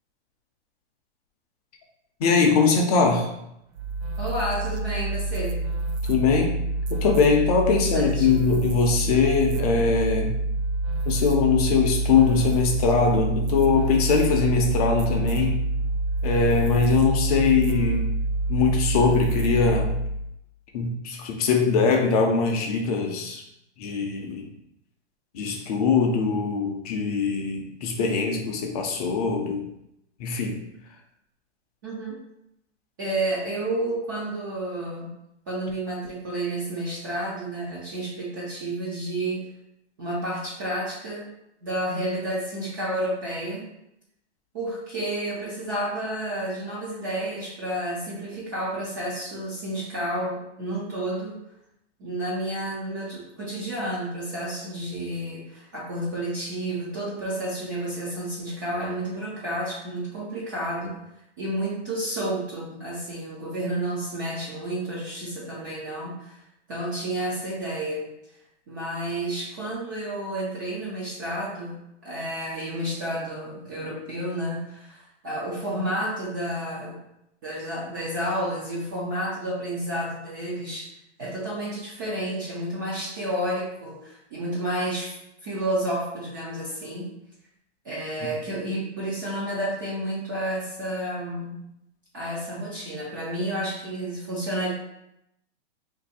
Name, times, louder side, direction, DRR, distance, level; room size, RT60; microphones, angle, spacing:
voice 1, 2.2-3.3 6.0-6.5 6.9-10.3 11.1-15.6 16.2-18.1 18.5-19.9 20.7-23.4 23.8-24.4 25.3-29.6 30.2-30.6, left 5 dB, 35° left, 2 dB, 0.5 m, -22 dB
sound 1, 3.8-20.3, right 2 dB, 70° right, 0.6 m, -27 dB
voice 2, 4.2-5.6 7.9-8.6 31.8-32.2 33.0-35.1 35.5-39.4 40.0-41.3 41.6-43.6 44.5-51.4 52.0-61.0 61.4-66.4 66.7-68.1 68.7-71.7 72.0-77.0 77.4-80.9 81.2-85.2 85.4-87.1 87.8-91.6 92.1-94.7, right 1 dB, 20° right, -6 dB, 0.3 m, -30 dB
2.6 x 2.6 x 4.0 m, 0.82 s
hypercardioid pair, 145°, 35 cm